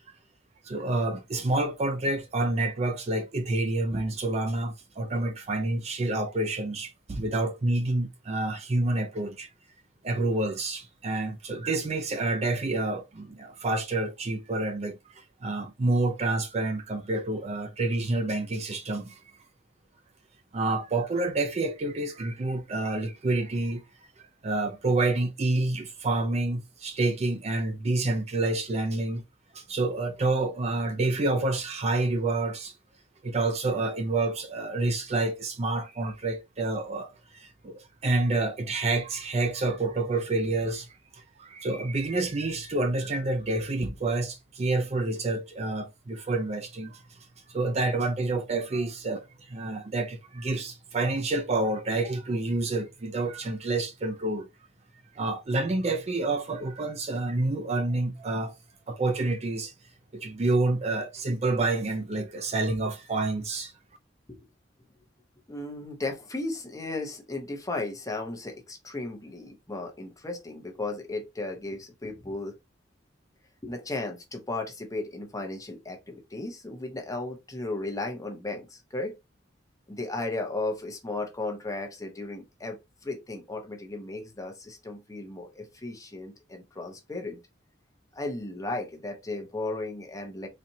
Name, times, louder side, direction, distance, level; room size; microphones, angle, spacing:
voice 1, 0.6-9.5 10.0-19.2 20.5-23.8 24.4-29.2 29.5-32.7 33.2-40.9 41.1-47.0 47.5-54.5 55.2-58.5 58.9-59.7 60.1-63.7, right 2 dB, 35° right, 0.4 m, -28 dB
voice 2, 65.5-72.6 73.6-79.2 79.9-87.4 88.1-90.5, left 2 dB, 20° left, 0.8 m, -35 dB
4.2 x 2.4 x 2.7 m
head